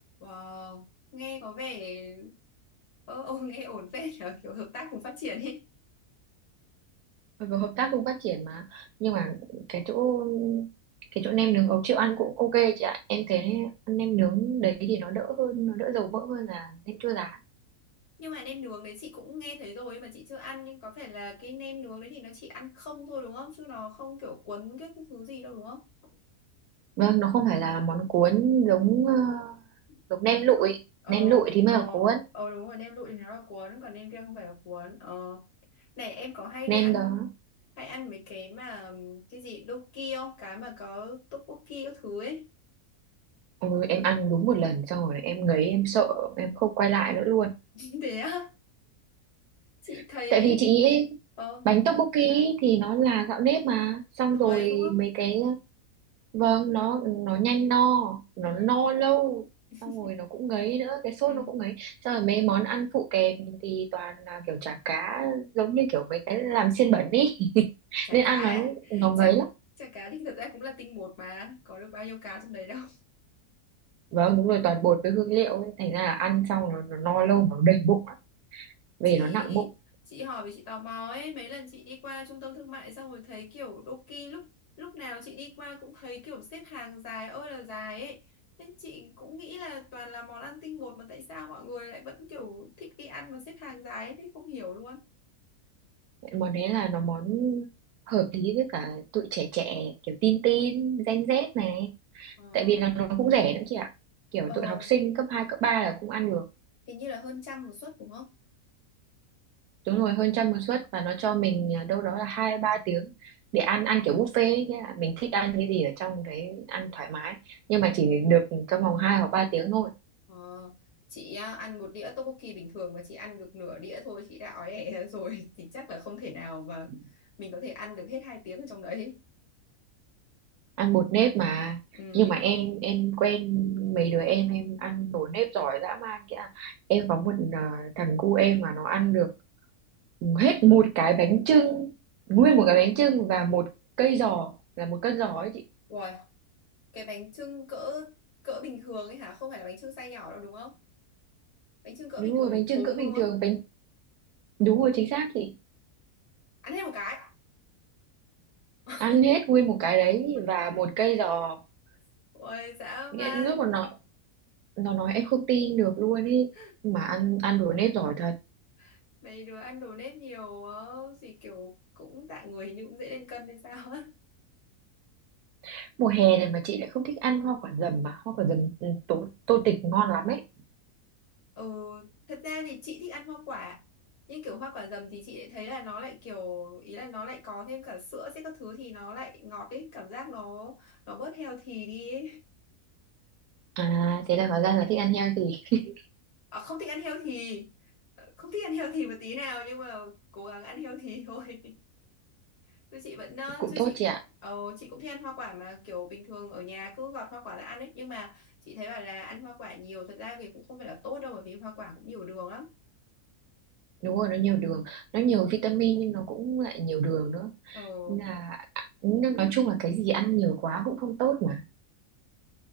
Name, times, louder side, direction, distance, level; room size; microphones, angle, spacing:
voice 1, 0.2-0.8 1.1-2.4 3.1-5.6 13.3-13.5 18.2-26.1 29.9-30.0 31.1-31.4 31.7-32.1 32.3-35.5 36.0-37.2 37.8-42.5 47.7-48.5 49.8-50.6 51.4-51.7 54.3-55.0 58.4-58.8 59.7-60.2 61.2-61.5 68.1-69.3 69.8-73.0 79.1-79.8 80.1-84.5 84.8-88.2 88.6-95.0 102.4-103.0 104.5-104.9 106.9-108.3 120.3-120.8 121.1-126.9 127.4-129.2 132.0-132.4 145.9-146.3 146.9-148.1 148.4-150.8 151.8-153.3 156.6-157.3 158.9-159.2 162.3-163.7 166.5-166.7 168.8-174.1 181.6-183.8 184.3-192.4 196.5-197.7 198.2-201.7 202.9-204.0 204.4-212.7 215.3-215.5 217.7-218.2, left 5 dB, 80° left, 1.7 m, -39 dB
voice 2, 7.4-10.7 11.2-17.3 27.0-29.6 30.1-30.8 31.1-32.2 36.7-37.3 43.6-47.5 50.3-51.1 51.7-55.6 56.3-59.4 59.8-67.7 67.9-69.4 74.1-78.1 78.5-78.7 79.0-79.7 96.2-97.7 98.1-101.9 102.2-103.9 104.3-106.4 109.9-113.1 113.5-117.4 117.7-119.9 130.8-131.8 132.1-139.3 140.2-141.9 142.3-143.7 144.0-144.5 144.8-145.5 152.2-153.6 154.6-155.5 159.0-161.6 163.1-163.9 164.8-166.5 166.8-168.3 175.6-180.4 193.8-195.9 203.6-204.2 214.0-221.6, right 10 dB, 80° right, 1.1 m, -25 dB
3.4 x 2.3 x 2.4 m
omnidirectional pair, 1.6 m